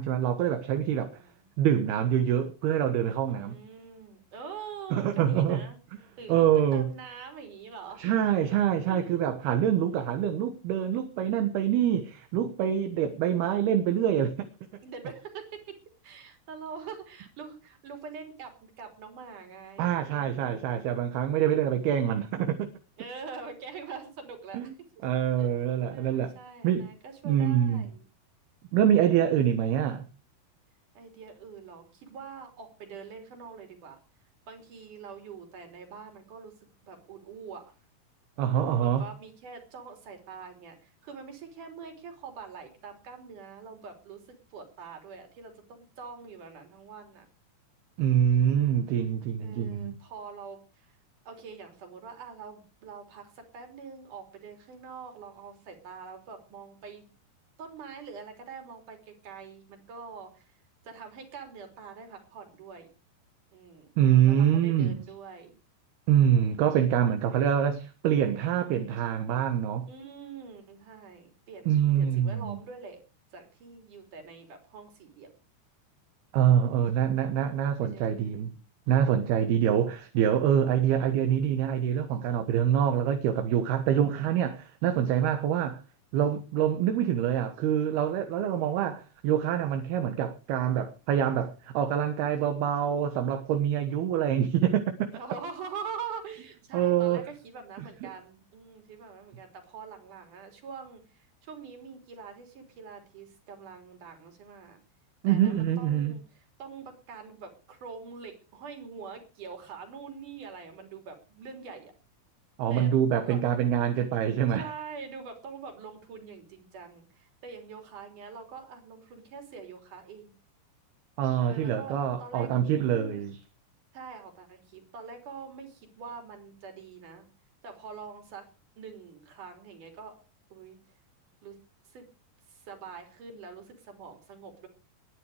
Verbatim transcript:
ใช่ไหมเราก็เลยแบบใช้วิธีแบบดื่มน้ำเยอะๆเพื่อให้เราเดินไปเข้าห้องน้ำ อืมโอ้ก็ดีนะหรื อเอลุกไปเติมอน้ำอย่างนี้เหรอใช่ใช่ใช่คือแบบหาเรื่องลุกอะหาเรื่องลุกเดินลุกไปนั่นไปนี่ลุกไปเด็ดใบไม้เล่นไปเรื่อยอะไร เด็ดไปแล้วเราลุกลุกไปเล่นกับกับน้องหมาไงอ่าใช่ใช่ใช่ใช่บางครั้งไม่ได้ไปเล่นอะไรไปแกล้งมัน เออไปแกล้งมาสนุกแล้ว เออนั่นแหละเอนั่นแหละอใช่อัมีนนั้นก็ช่วอืมยได้แล้วมีไอเดียอื่นอีกไหมอ่ะไอเดียอื่นเหรอคิดว่าออกไปเดินเล่นข้างนอกเลยดีกว่าบางทีเราอยู่แต่ในบ้านมันก็รู้สึกแบบอุ่นอู้อ่ะ อ๋อฮะอ๋อฮะแบบว่ามีแค่จ้องสายตาอย่างเงี้ยคือมันไม่ใช่แค่เมื่อยแค่คอบ่าไหล่ตามกล้ามเนื้อเราแบบรู้สึกปวดตาด้วยอะที่เราจะต้องจ้องอยู่แบบนั้นทั้งวันอ่ะอืมจริงจริงเอจริงอพอเราโอเคอย่างสมมุติว่าอ่ะเราเราพักสักแป๊บนึงออกไปเดินข้างนอกเราเอาสายตาแล้วแบบมองไปต้นไม้หรืออะไรก็ได้มองไปไกลๆมันก็จะทำให้กล้ามเนื้อตาได้พักผ่อนด้วยอืมอืแล้วเราก็ได้มเดินด้วยอืมก็เป็นการเหมือนกับเขาเรียกว่าอะไรเปลี่ยนท่าเปลี่ยนทางบ้างเนาะอืมใช่เปลี่ยนอืเปลี่ยนสิ่งแวดล้อมม ด้วยแหละจากที่อยู่แต่ในแบบห้องสี่เหลี่ยม เออเออน่าน่าน่าน่าสนใจดีน่าสนใจดีเดี๋ยวเดี๋ยวเออไอเดียไอเดียนี้ดีนะไอเดียเรื่องของการออกไปเดินข้างนอกแล้วก็เกี่ยวกับโยคะแต่โยคะเนี่ยน่าสนใจมากเพราะว่าเราเรานึกไม่ถึงเลยอ่ะคือเราเราเรามองว่าโยคะเนี่ยมันแค่เหมือนกับการแบบพยายามแบบออกกำลังกายเบาๆสำหรับคนมีอายุอะไรอย่างเงี้ย อ๋อ เอใช่ตอนแรกก็อคิดแบบนั้นเหมือนกันอืมคิดแบบนั้นเหมือนกันแต่พอหลังๆอะช่วงช่วงนี้มีกีฬาที่ชื่อพิลาทิสกำลังดังใช่ไหมแต่อันอือฮึนั้นมันต้องอือฮึอือฮึต้องประกันแบบโครงเหล็กห้อยหัวเกี่ยวขานู่นนี่อะไรอะมันดูแบบเรื่องใหญ่อะแต่อ๋อมันดูแบบเป็นแบบการเป็นงานเกินไปใช่ไหมใช่ดูแบบต้องแบบลงทุนอย่างจริงจังแต่อย่างโยคะเงี้ยเราก็อ่ะลงทุนแค่เสียโยคะเองเออเออแล้วก็ที่เหลือก็ตอนแรก ออกตามคลิปเลยใช่ออกแบบในคลิปตอนแรกก็ไม่คิดว่ามันจะดีนะแต่พอลองสักหนึ่งครั้งอย่างเงี้ยก็อุ้ยรู้สึกสบายขึ้นแล้วรู้สึกสมองสงบด้วย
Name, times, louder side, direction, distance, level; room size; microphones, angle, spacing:
voice 1, 0.0-1.1 1.6-3.6 4.9-5.6 6.3-6.9 8.0-14.3 19.8-22.7 24.5-24.7 25.0-26.3 26.6-26.9 27.2-27.9 28.7-30.1 38.4-39.1 48.0-49.9 64.0-65.0 66.1-69.9 71.7-72.6 76.3-78.5 78.9-85.8 86.1-95.1 96.7-97.2 98.0-98.1 105.2-106.2 112.6-114.7 121.2-123.4, right 9 dB, 70° right, 3.1 m, -25 dB
voice 2, 1.0-1.5 3.3-5.8 6.2-8.1 8.9-9.3 9.7-10.2 14.8-20.6 23.0-24.7 25.4-25.5 25.9-28.1 30.9-34.0 34.5-36.5 36.8-37.7 38.5-47.3 48.1-48.7 49.4-51.0 51.3-57.1 57.6-60.5 60.8-62.9 63.5-63.9 64.3-65.6 67.0-67.2 69.9-73.0 73.3-75.3 77.6-78.6 95.1-104.8 105.2-111.9 112.7-113.6 114.5-120.3 121.4-123.2 123.9-127.3 127.6-128.5 128.8-130.2 130.5-130.8 131.4-131.6 131.8-132.0 132.5-134.7, right 5 dB, 50° right, 4.8 m, -44 dB
20.5 x 10.5 x 5.0 m
omnidirectional pair, 4.9 m